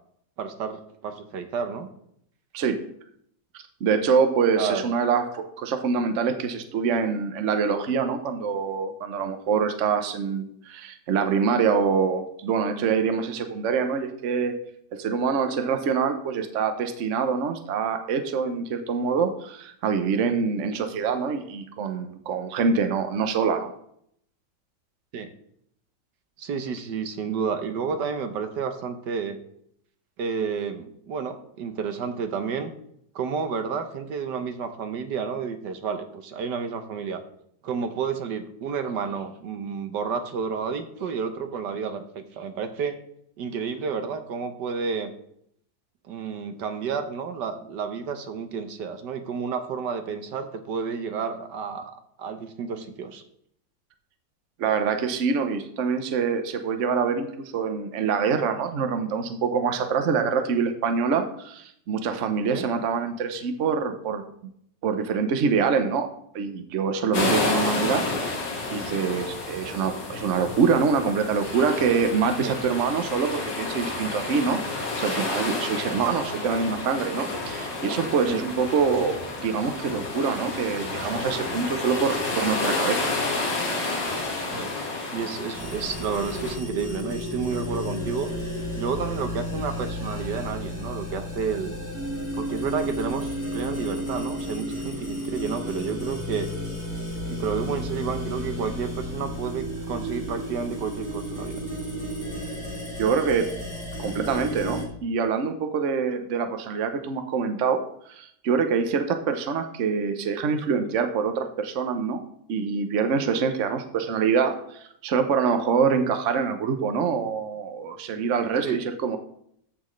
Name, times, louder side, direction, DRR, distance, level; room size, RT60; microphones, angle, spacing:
voice 1, 0.4-1.9 4.6-4.8 25.1-25.3 26.4-29.4 30.2-32.7 33.1-37.2 37.6-42.9 43.4-45.1 46.1-53.2 62.5-62.6 72.4-72.6 78.3-78.4 84.5-84.7 85.1-88.3 88.8-91.7 92.3-96.5 97.3-101.6 118.6-118.8, right 6 dB, 70° right, 8 dB, 1.5 m, -30 dB
voice 2, 3.8-14.6 14.9-23.7 54.6-64.2 64.8-66.1 66.3-68.4 68.7-83.1 103.0-103.5 104.0-112.2 112.5-119.2, right 6 dB, 50° right, 7 dB, 1.0 m, -25 dB
sound 1, 67.1-86.5, left 3 dB, 70° left, 2.5 m, -30 dB
sound 2, 85.5-104.8, left 1 dB, 10° right, 3.1 m, -33 dB
14.0 x 6.1 x 3.2 m, 0.69 s
omnidirectional pair, 1.9 m